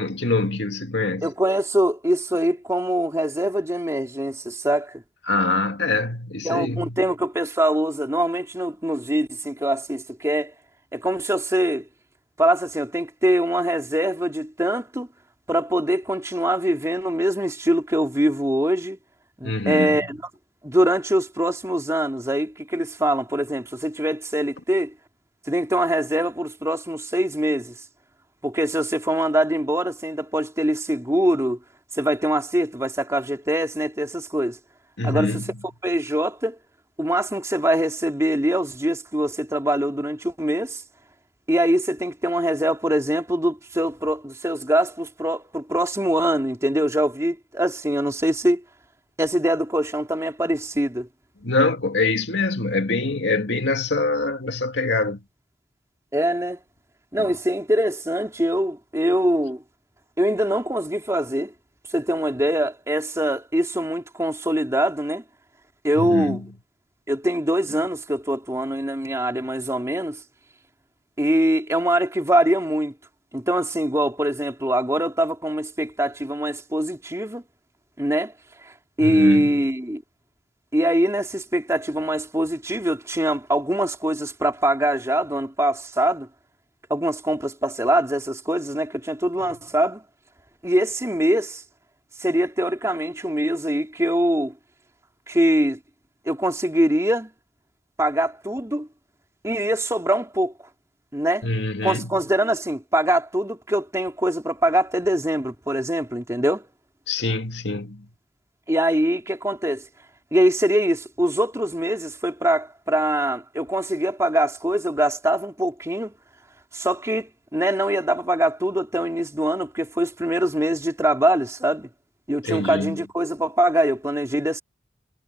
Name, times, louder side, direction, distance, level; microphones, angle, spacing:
voice 1, 0.0-1.2 5.3-6.9 19.4-20.0 35.0-35.5 51.4-55.2 66.0-66.4 79.0-79.5 101.4-102.0 107.1-108.0 122.4-123.0, left 3 dB, 90° left, 2.1 m, -24 dB
voice 2, 1.2-5.0 6.4-10.5 10.9-11.9 12.4-15.1 15.5-19.0 19.4-20.3 20.6-24.9 25.5-27.7 28.4-31.6 31.9-34.6 35.0-36.6 37.0-40.8 41.5-48.6 49.2-51.1 56.1-56.6 57.1-59.6 60.2-61.5 61.9-65.2 65.8-66.4 67.1-70.2 71.2-72.9 73.3-77.4 78.0-78.3 78.6-80.0 80.7-86.3 86.9-90.0 90.6-91.6 92.2-94.5 95.3-95.8 96.2-97.3 98.0-98.9 99.4-100.5 101.1-101.5 101.8-106.6 108.7-109.9 110.3-116.1 116.7-121.9 122.3-124.6, right 1 dB, 15° right, 3.3 m, -23 dB
head